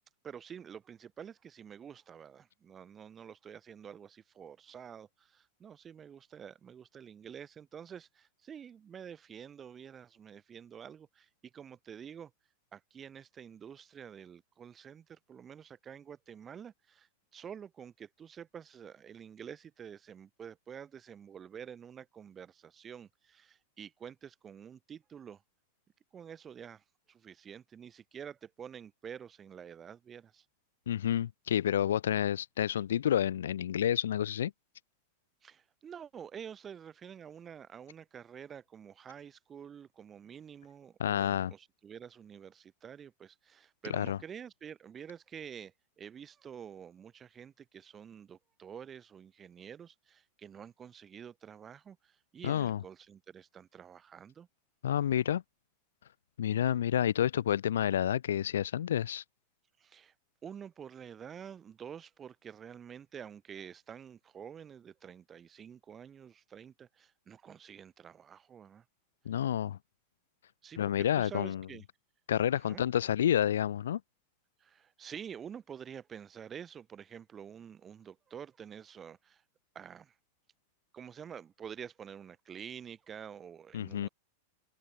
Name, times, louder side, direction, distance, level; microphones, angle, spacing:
voice 1, 0.2-12.3 12.7-25.4 26.1-30.5 35.4-54.5 59.8-60.1 60.4-68.8 70.6-71.8 72.6-72.9 74.6-79.4 79.7-80.2 80.9-84.1, right 8 dB, 25° right, 7.9 m, -48 dB
voice 2, 30.9-34.5 41.0-41.5 43.9-44.2 52.4-52.8 54.8-55.4 56.4-59.2 69.2-69.8 70.8-71.6 72.3-74.0 83.7-84.1, left 10 dB, 65° left, 4.5 m, -29 dB
figure-of-eight pair, 90°, 0 cm